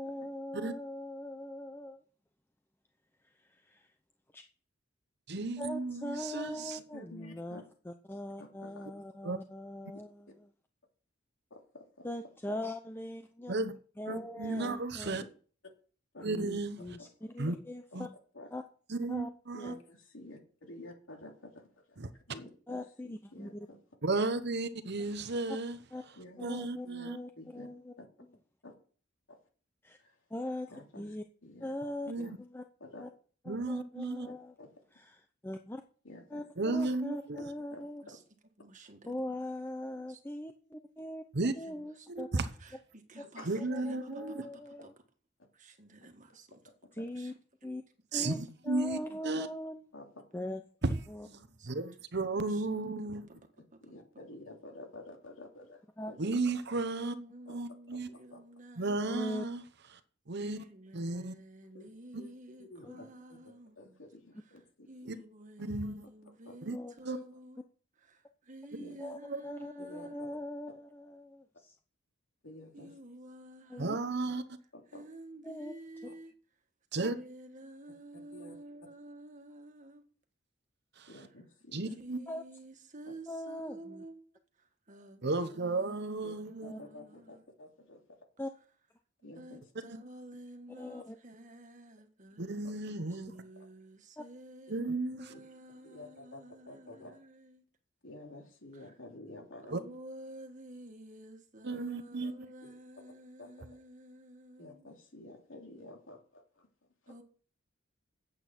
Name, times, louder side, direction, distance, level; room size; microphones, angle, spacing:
voice 1, 0.0-2.0 3.2-3.9 4.3-4.4 5.6-10.5 12.0-13.5 14.0-15.3 16.2-18.1 18.5-18.6 19.1-19.3 19.6-19.8 22.7-23.7 25.5-25.6 25.9-26.0 26.4-27.9 29.8-30.0 30.3-31.2 31.6-32.1 32.4-32.6 33.0-33.1 33.5-34.5 34.9-35.8 36.3-38.0 39.1-41.3 41.6-42.3 43.2-43.3 43.6-44.9 46.9-47.3 47.6-47.8 48.1-48.4 48.6-49.8 50.3-51.3 52.7-52.8 56.0-56.1 59.1-59.4 62.8-63.0 66.7-67.2 69.0-71.7 73.7-74.0 75.4-75.7 82.3-82.4 83.3-84.1 86.6-86.8 88.4-88.5 90.7-91.2 94.2-94.3, left 1 dB, 10° left, 0.6 m, -41 dB
voice 2, 5.3-6.8 9.2-9.4 13.5-13.7 14.1-15.2 16.2-16.8 17.4-17.5 17.9-18.1 18.9-19.7 22.0-22.1 24.0-25.8 26.4-27.2 32.1-32.3 33.5-34.3 36.6-37.4 41.3-41.5 42.1-42.5 43.5-44.4 48.1-49.0 49.2-49.5 50.8-51.0 51.6-53.3 56.2-57.1 57.5-58.1 58.8-59.6 60.3-60.6 60.9-61.3 65.1-65.2 65.6-66.1 66.7-66.8 67.0-67.2 73.8-74.4 76.9-77.2 81.0-81.1 81.7-82.2 85.2-86.7 92.4-93.3 94.7-95.3 99.7-99.8 101.6-102.3, right 3 dB, 55° right, 0.9 m, -34 dB
voice 3, 6.9-7.7 8.4-8.9 11.5-12.1 14.1-14.2 14.4-14.6 15.1-15.2 16.1-16.3 17.0-17.1 17.9-18.0 18.3-18.5 19.5-23.8 26.2-26.6 26.8-27.1 27.4-27.7 28.0-28.1 28.6-28.7 30.0-30.2 30.7-31.1 31.4-31.7 32.2-32.3 32.8-33.1 34.2-34.7 36.0-36.8 37.3-38.2 43.3-43.5 47.0-47.1 48.2-48.4 49.3-49.4 49.9-50.1 53.8-56.4 57.4-57.5 58.1-58.4 61.7-61.9 62.2-62.3 62.6-63.4 63.8-64.9 66.4-66.6 68.8-69.0 69.8-70.1 72.4-72.9 73.8-73.9 74.7-75.0 76.0-76.1 78.3-78.5 81.1-81.9 83.0-83.1 86.2-88.2 89.2-89.6 95.3-95.4 95.8-96.4 96.6-97.2 98.0-99.8 101.7-101.8 102.2-102.3 102.6-102.7 103.4-103.5 104.6-107.2, left 1 dB, 75° left, 3.1 m, -51 dB
voice 4, 38.6-39.0 40.1-40.2 41.4-42.1 42.6-42.8 43.1-44.7 45.5-46.6 47.2-47.3 48.3-48.5 51.3-51.7 52.4-52.7 53.1-53.2 56.9-59.2 60.4-64.0 64.9-67.6 68.1-70.3 72.7-74.6 74.9-76.3 77.0-80.0 82.0-84.2 84.6-87.4 89.2-92.9 93.2-94.8 95.2-97.6 98.7-98.9 99.7-104.9 107.1-107.2, right 1 dB, 40° right, 1.6 m, -51 dB
9.2 x 8.2 x 6.0 m
head